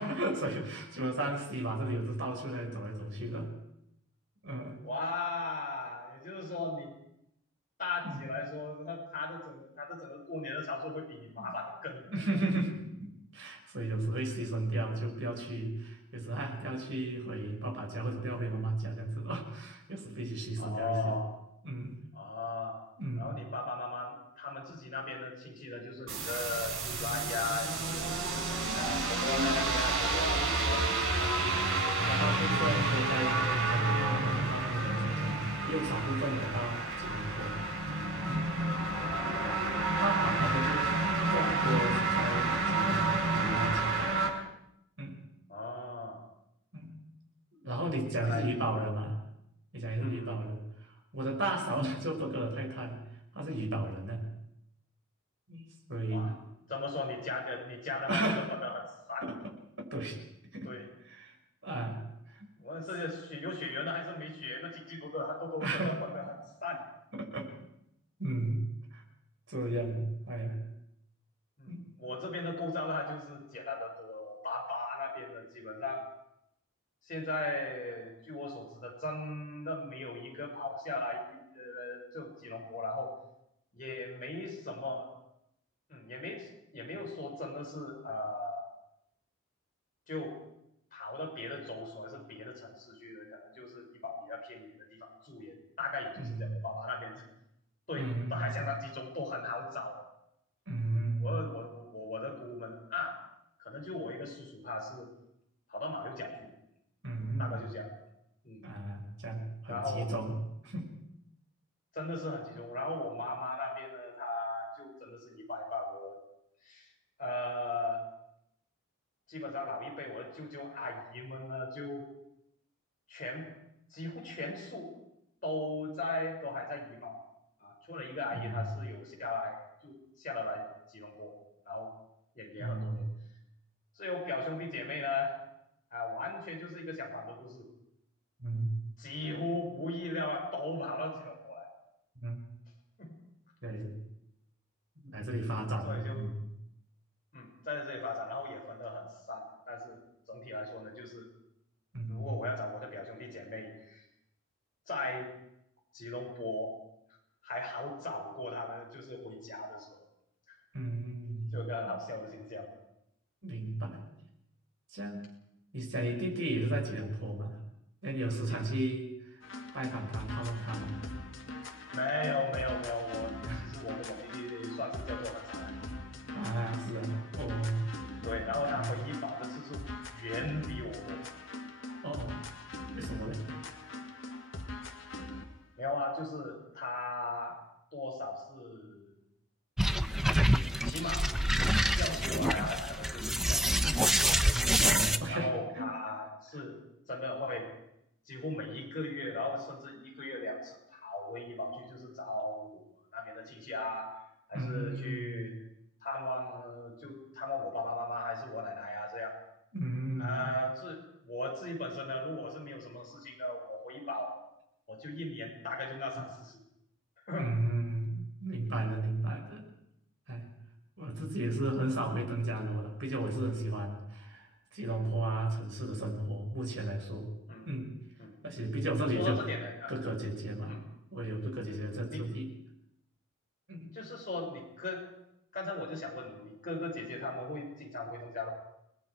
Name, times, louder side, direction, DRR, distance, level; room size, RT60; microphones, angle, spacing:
voice 1, 0.0-3.5 4.4-4.8 8.0-8.2 11.4-11.6 12.1-21.2 21.6-22.0 23.0-23.4 32.2-37.6 38.2-38.5 40.0-40.9 41.3-44.1 45.0-45.2 46.7-47.0 47.5-49.2 49.7-53.0 53.3-54.3 55.5-56.3 58.1-58.4 59.2-60.2 60.5-60.7 61.0-61.3 61.6-62.0 62.3-62.5 65.6-66.0 67.1-67.5 68.2-68.6 68.9-69.0 69.5-70.6 71.7-71.9 96.2-96.6 98.0-98.5 100.7-101.4 107.0-107.6 108.6-110.4 110.6-110.9 128.3-128.7 132.6-133.1 138.4-138.7 142.2-142.4 143.6-143.9 145.0-146.4 151.9-152.4 160.7-161.6 161.9-162.0 163.4-164.1 164.9-165.3 165.7-167.6 168.0-169.4 169.7-171.0 173.4-173.6 176.3-177.9 178.5-178.9 182.0-182.4 182.9-183.4 194.8-195.5 195.8-195.9 204.5-205.5 209.7-210.5 217.4-219.7 220.3-220.5 221.0-227.3 227.7-227.9 228.4-229.4 229.9-230.8 231.1-232.5 233.7-233.9, right 1 dB, 65° right, 2 dB, 5.7 m, -35 dB
voice 2, 4.8-6.9 7.8-12.4 20.6-21.3 22.1-22.8 23.2-28.1 28.7-31.6 32.0-32.4 39.0-39.6 41.0-41.5 45.5-46.2 47.6-47.8 48.2-48.9 50.0-50.4 51.7-51.8 56.1-56.3 56.7-58.8 59.1-59.3 60.6-60.9 62.6-66.3 66.6-66.8 71.6-76.1 77.1-83.1 83.7-85.1 85.9-88.7 90.1-90.4 90.9-97.2 97.9-100.0 100.8-103.2 103.6-105.1 105.7-106.5 107.2-107.9 108.4-108.6 109.7-110.1 111.9-116.2 116.6-116.9 117.2-118.0 119.3-122.1 123.1-123.5 123.9-124.9 125.4-127.2 127.6-130.6 130.9-131.3 131.7-131.9 132.3-133.1 134.0-135.4 135.9-137.7 139.0-141.7 143.0-143.1 145.8-146.2 147.3-150.0 150.3-151.3 152.1-154.0 154.9-155.3 155.9-156.7 157.4-160.0 161.5-162.7 168.5-168.6 171.9-175.9 176.3-176.4 178.2-179.8 180.1-181.2 185.8-187.6 187.9-189.1 190.8-191.4 191.7-194.4 195.3-196.8 197.1-197.7 198.3-202.8 203.1-204.2 204.5-205.6 206.0-209.4 210.2-214.3 214.9-216.6 217.2-217.5 227.5-227.7 228.2-228.3 229.0-229.9 230.6-230.8 232.1-232.2 233.9-235.1 235.5-238.5, left 2 dB, 40° left, 0 dB, 6.3 m, -38 dB
sound 1, 26.1-44.3, right 3 dB, 80° right, 5.9 m, -30 dB
triphop base, 169.4-185.5, left 2 dB, 65° left, 2.0 m, -42 dB
sound 2, 189.8-195.2, equal, ahead, 0.9 m, -27 dB
30.0 x 21.0 x 4.9 m, 0.77 s
head